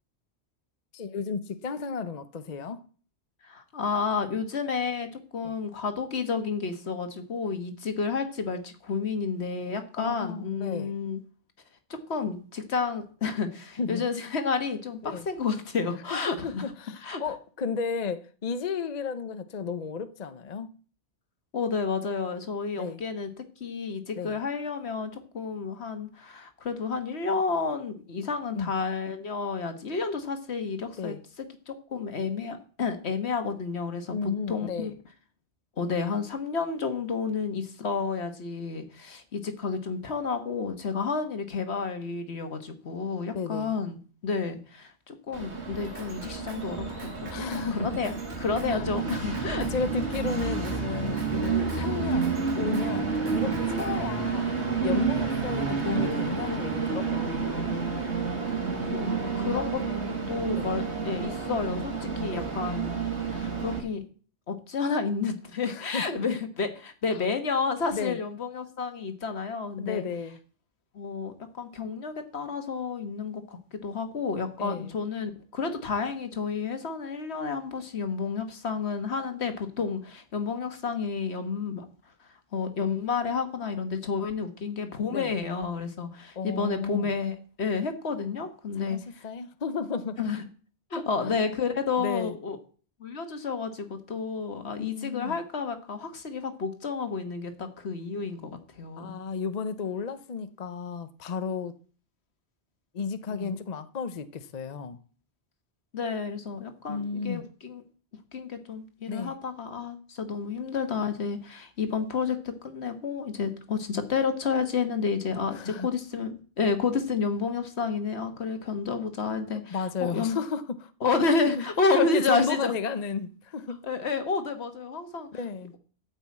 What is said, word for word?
혹시 요즘 직장 생활은 어떠세요? 아, 요즘에 네. 조금 과도기적인 게 있어가지고 이직을 할지 말지 고민인데 약간, 아, 네. 음, 조금 직장, 요즘 생활이 좀 네. 빡센 것 같아요. 어, 근데 이직이라는 것 자체가 너무 어렵지 않아요? 어, 네, 맞아요. 저희 네. 업계는 특히 이직을 네. 하려면 조금 한, 그래도 한 일 년 이상은 음. 다녀야지. 일 년도 사실 이력서에 네. 쓰기 조금 애매, 애매하거든요. 그래서 음, 보통 네. 어, 네, 한 삼 년 정도는 있어야지 이직하기 좀 편하고, 제가 하는 일이 개발 일이어가지고, 네네. 약간, 네, 조금, 근데 좀 이직 시장도 어렵고, 조금 그러네요. 그러네요, 좀. 아, 제가 듣기로는 무슨 그 삼 년, 오 년 이렇게 채워야 연봉 업적에도 도움이 된다는 얘기 들었거든요. 음, 그런 것도 네. 말, 네, 있어요. 솔직히 약간, 그렇게 없지 않아 있는데, 매, 매, 네, 매년 사실 네. 연봉 협상이 있잖아요. 근데 네네. 어, 약간 경력에 따라서 있는 것 같기도 하고, 약간 네. 저는, 그래도 다행히 저희 회사는 일 년에 한 번씩 연봉 협상은 하는데, 보통 연봉 협상이 연, 어, 연말에 하거나 이런데, 저희는 웃긴 게 봄에 네. 해요. 그래서 이번에 어, 봄에 예, 했거든요. 근데, 잘하셨어요? 어, 네, 그래도 네. 어, 올려주셔가지고 또 아, 이직을 음. 할까 말까 확실히 확 목정하고 있는 게 딱 그 이유인 것 같아요. 아, 요번에 또 올랐으니까 바로 이직하기엔 조금 아까울 수 있겠어요. 네, 그래서 약간 이게 음, 웃긴, 웃긴 게 좀 일을 네. 하다가, 아, 진짜 너무 힘들다. 이제 이번 프로젝트 끝내고, 이제, 어, 진짜 때려쳐야지 했는데, 이제, 아, 이제 곧 있으면, 예, 곧 있으면 연봉 협상이네. 아, 그래, 견뎌보자. 근데, 어, 맞아요. 연, 어, 네, 어, 그렇게 뭔지 전도가 아시죠? 돼가는. 예, 예, 어, 네, 맞아요. 항상, 네.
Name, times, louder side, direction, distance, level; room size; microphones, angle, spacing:
voice 1, 0.9-2.8 5.4-5.6 10.0-10.9 13.8-14.1 15.0-15.3 16.1-20.7 22.7-23.0 24.1-24.4 28.5-28.7 31.0-31.2 34.1-34.9 43.3-43.7 47.3-48.0 48.7-48.8 49.3-54.5 54.8-57.9 60.5-60.7 62.3-62.6 65.7-66.4 67.1-67.2 67.9-68.2 69.8-70.4 74.6-75.0 85.1-85.3 86.4-87.1 88.7-90.2 91.2-91.4 92.0-92.4 94.8-95.4 99.0-101.8 102.9-105.0 106.9-107.4 109.1-109.3 115.5-115.9 119.7-120.9 121.6-121.7 121.9-123.8 125.2-125.7, left 5 dB, 45° left, 0.8 m, -33 dB
voice 2, 3.4-11.2 11.9-16.6 17.0-17.2 21.5-23.3 23.6-31.1 31.7-34.9 35.8-44.0 44.2-46.9 47.2-49.7 58.5-59.8 60.3-62.9 63.3-64.0 64.5-70.0 70.9-81.9 82.5-89.2 90.2-90.4 90.9-92.6 93.0-99.2 103.3-103.5 105.9-107.8 108.3-119.8 120.0-120.4 121.0-122.7 123.8-125.3, left 5 dB, 70° left, 1.6 m, -30 dB
Train, 45.3-63.8, right 5 dB, 80° right, 2.7 m, -30 dB
Drum kit, 45.7-54.0, right 3 dB, 45° right, 1.5 m, -46 dB
13.0 x 5.5 x 8.3 m
omnidirectional pair, 1.1 m